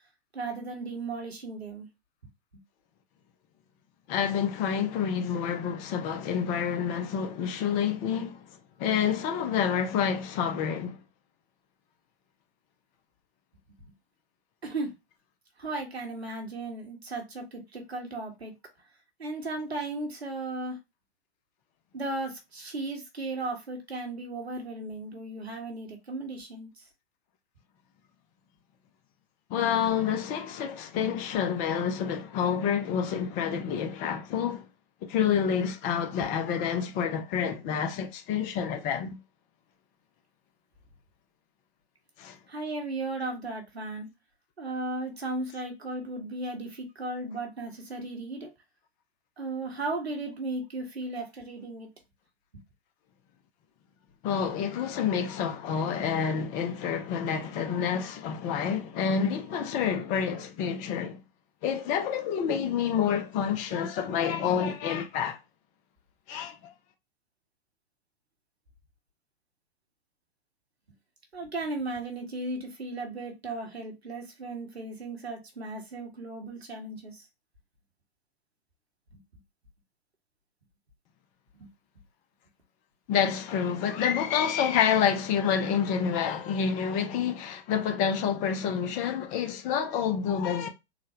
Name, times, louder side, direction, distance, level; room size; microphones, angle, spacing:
voice 1, 0.3-1.9 2.5-2.6 14.6-14.9 15.6-18.5 19.2-20.8 21.9-26.8 36.2-36.3 42.5-44.1 44.6-48.5 49.4-51.9 71.3-77.3 79.1-79.2 81.6-81.7, right 2 dB, 85° right, 1.3 m, -36 dB
voice 2, 4.1-11.0 29.5-34.7 35.0-39.2 42.2-42.4 54.2-61.2 61.6-65.4 66.3-66.7 83.1-90.7, left 7 dB, 25° left, 0.5 m, -28 dB
3.8 x 2.2 x 2.8 m
figure-of-eight pair, 110°, 31 cm